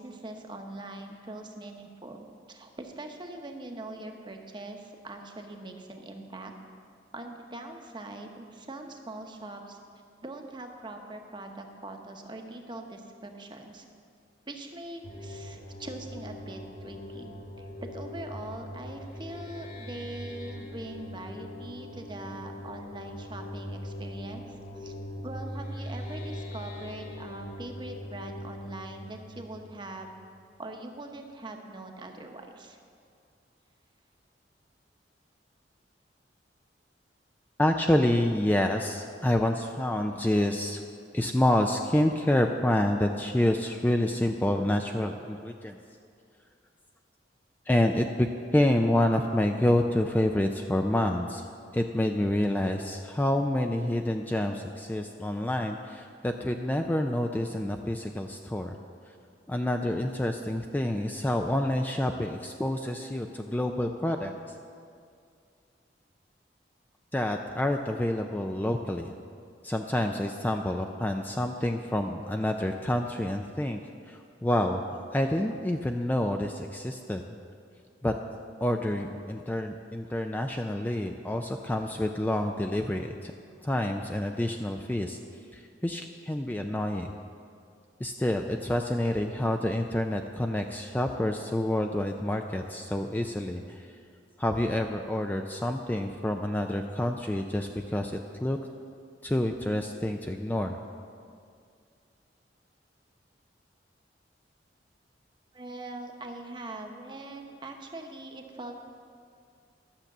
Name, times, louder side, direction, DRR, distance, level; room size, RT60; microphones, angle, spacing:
voice 1, 0.0-2.2 2.5-6.5 7.1-9.8 10.2-13.9 14.5-24.9 25.2-30.1 30.6-32.8 105.5-108.8, right 2 dB, 25° right, 4 dB, 0.9 m, -42 dB
sound 1, 15.0-30.5, left 1 dB, 45° left, 2.0 m, -41 dB
voice 2, 37.6-40.8 41.1-45.8 47.7-48.3 48.5-51.5 51.7-58.8 59.5-64.3 67.1-69.1 69.6-73.8 74.1-77.2 78.0-78.1 78.6-83.3 83.6-85.2 85.5-87.1 88.0-93.9 94.4-98.6 99.2-100.8, left 1 dB, 10° left, 4 dB, 0.4 m, -28 dB
11.5 x 6.7 x 7.2 m, 2.3 s
head